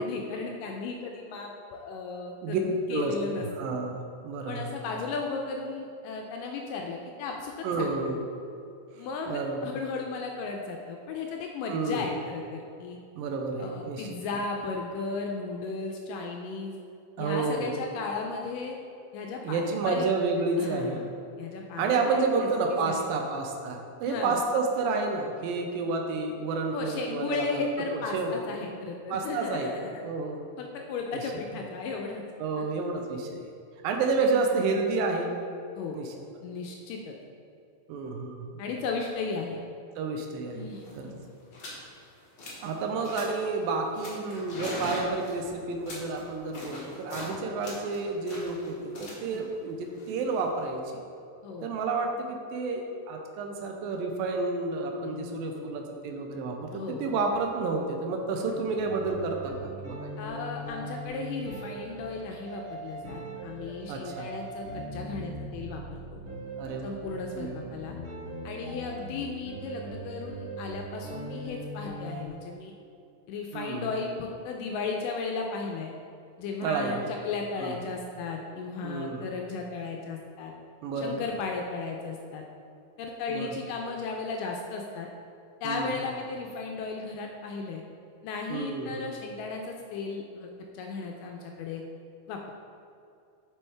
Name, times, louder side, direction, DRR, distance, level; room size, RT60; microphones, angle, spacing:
voice 1, 0.0-3.5 4.5-7.9 9.0-13.0 13.6-16.8 17.2-18.8 19.1-20.1 20.6-21.1 21.4-23.0 24.0-24.4 26.7-30.0 30.6-32.2 32.6-32.8 35.8-36.0 36.4-37.1 38.6-39.6 40.5-41.2 49.3-49.4 51.4-51.8 55.0-55.7 56.7-57.2 58.5-58.6 60.2-66.2 66.8-68.0 68.4-72.7 73.3-75.9 76.4-80.5 81.0-82.4 83.0-85.1 85.6-87.8 88.2-90.5 90.7-91.8 92.3-92.5, left 4 dB, 80° left, 1 dB, 2.0 m, -35 dB
voice 2, 2.9-3.9 4.2-4.7 7.6-8.2 9.3-9.7 11.7-12.0 13.2-14.1 17.2-17.7 19.4-21.0 21.8-27.6 27.9-28.4 29.1-30.5 31.1-31.2 32.4-33.5 33.8-35.3 35.9-36.1 37.9-38.6 40.0-40.7 41.0-41.1 42.6-50.8 51.6-60.1 63.9-64.3 66.6-66.9 67.4-67.6 73.5-73.9 76.6-77.0 77.6-77.7 78.8-79.3 80.8-81.2 83.3-83.5 85.6-85.9 88.5-89.0, right 3 dB, 80° right, 3 dB, 2.4 m, -30 dB
sound 1, 40.5-40.6 40.8-41.0 41.5-41.8 42.2-42.7 43.0-43.5 44.0-47.3 47.6-50.7, left 1 dB, 60° left, 1.1 m, -41 dB
sound 2, 58.8-72.3, right 1 dB, 40° right, 1.1 m, -40 dB
7.4 x 6.2 x 3.4 m, 2.6 s
omnidirectional pair, 4.1 m